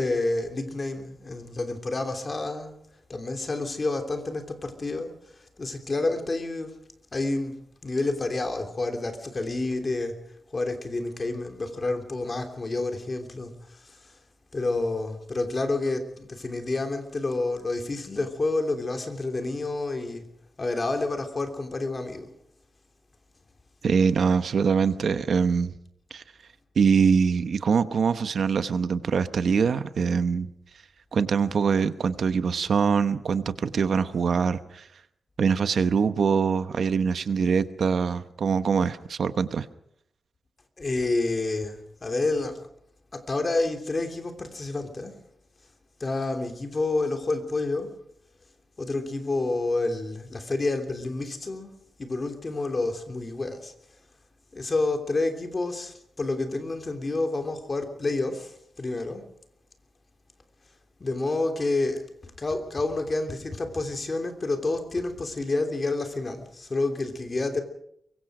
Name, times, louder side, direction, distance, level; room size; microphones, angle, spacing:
voice 1, 0.0-2.8 3.1-6.8 7.1-7.6 7.8-10.1 10.5-13.6 13.8-14.1 14.5-20.3 20.6-22.3 40.8-42.6 43.1-45.1 46.0-47.9 48.8-51.7 52.0-53.7 54.5-59.2 61.0-67.6, left 2 dB, 30° left, 3.1 m, -29 dB
voice 2, 23.8-25.8 26.1-26.2 26.8-30.5 31.1-34.9 35.4-39.7, right 6 dB, 65° right, 1.0 m, -23 dB
24.0 x 23.0 x 5.0 m
wide cardioid pair, 155°, 0 cm